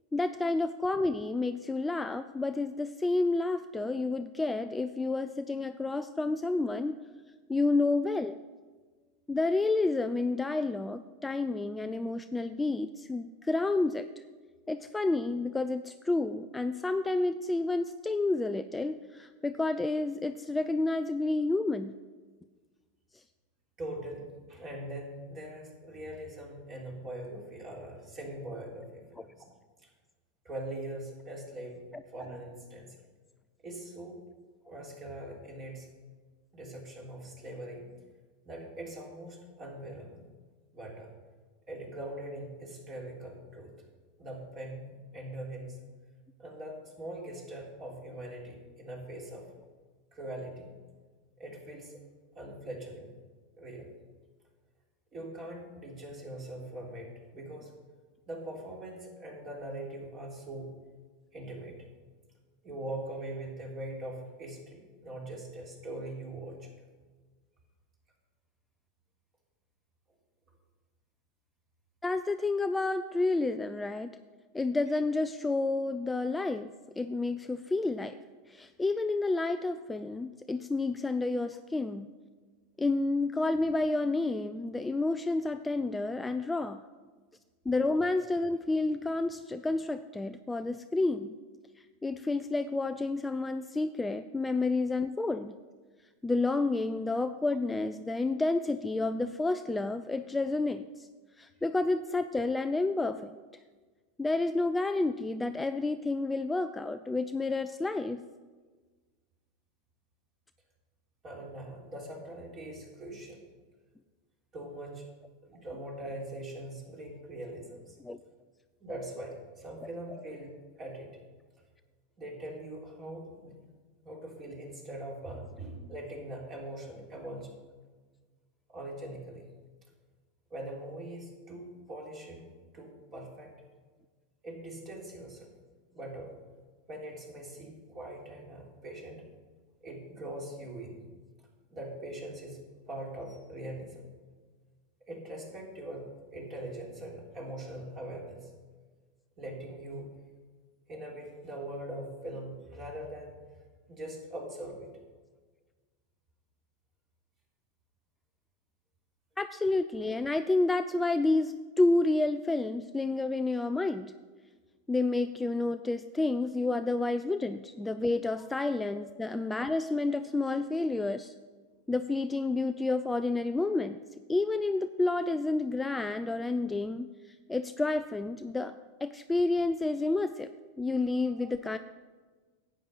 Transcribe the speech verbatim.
That kind of comedy makes you laugh, but it's the same laughter you would get if you were sitting across from someone you know well. The realism in dialogue, timing, and emotional beats grounds it. It's funny because it's true, and sometimes it even stings a little because it's it's recognizably human. Totally. And then there is realism in a biography or a semi-biography films. twelve Years a Slave, for an instance, is so vascular in its deception of slavery that it's almost unbearable, but uh, it grounded in historical truth. The pen endurance and the small gesture of humanity in the face of cruelty. It feels unflinching, real. You can't distance yourself from it because the performance and the narrative are so intimate. You walk away with the weight of history, not just a story you watched. That's the thing about realism, right? It doesn't just show the life, it makes you feel life. Even in the lighter films, it sneaks under your skin. In Call Me By Your Name, the emotions are tender and raw. The romance doesn't feel const- constructed for the screen. It feels like watching someone's secret memories unfold. The longing, the awkwardness, the intensity of the first love, it resonates because it's subtle and imperfect. There is no guarantee that everything will work out, which mirrors life. And uh, the subtlety is crucial. Too much dramatizations break realisms. That's why some films fail at it. They tell you how how to feel instead of uh, letting the emotion emerge organically. When a movie is too polished, too perfect, it distances yourself. But uh, when it's messy, quiet, and uh, patient, it draws you in. That patience is part of realism. It respects your intelligence and emotional awareness, letting you inhabit the world of film rather than just observe it. Absolutely, and I think that's why these two real films linger in your mind. They make you notice things you otherwise wouldn't: the weight of silence, the embarrassment of small failures, the fleeting beauty of ordinary moments. Even if the plot isn't grand or ending, it's triumphant, the experience is immersive. You leave with a kind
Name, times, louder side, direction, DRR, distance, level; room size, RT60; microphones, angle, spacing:
voice 1, 0.1-7.0 7.5-8.4 9.3-14.1 14.7-21.9 72.0-74.1 74.5-76.7 77.0-78.2 78.5-82.1 82.8-86.8 87.7-91.4 92.0-95.5 96.2-101.1 101.4-103.3 104.2-108.2 118.0-118.2 159.4-164.1 164.9-171.3 171.9-174.0 174.3-178.7 179.0-180.5 180.8-181.8, left 2 dB, 10° left, 9 dB, 0.4 m, -30 dB
voice 2, 23.8-24.2 24.5-29.5 29.8-29.9 30.4-31.8 32.1-33.0 33.6-34.2 34.7-35.9 36.5-37.9 38.4-40.2 40.7-41.1 41.7-43.7 44.2-45.8 46.4-49.5 50.1-50.8 51.4-52.0 52.4-53.1 53.5-53.9 55.1-57.7 58.3-60.7 61.3-61.8 62.6-66.7 111.2-113.4 114.5-115.1 115.4-118.0 118.8-121.1 122.2-123.6 124.0-127.5 128.7-129.5 130.5-132.5 132.7-133.5 134.4-135.5 135.9-136.4 136.9-139.2 139.8-141.0 141.7-142.6 142.9-144.1 145.1-148.5 149.4-150.1 150.9-153.3 153.9-154.9 181.4-181.5, right 1 dB, 30° right, -2 dB, 3.6 m, -42 dB
11.0 x 8.8 x 5.5 m, 1.4 s
supercardioid pair, 130°, 0 cm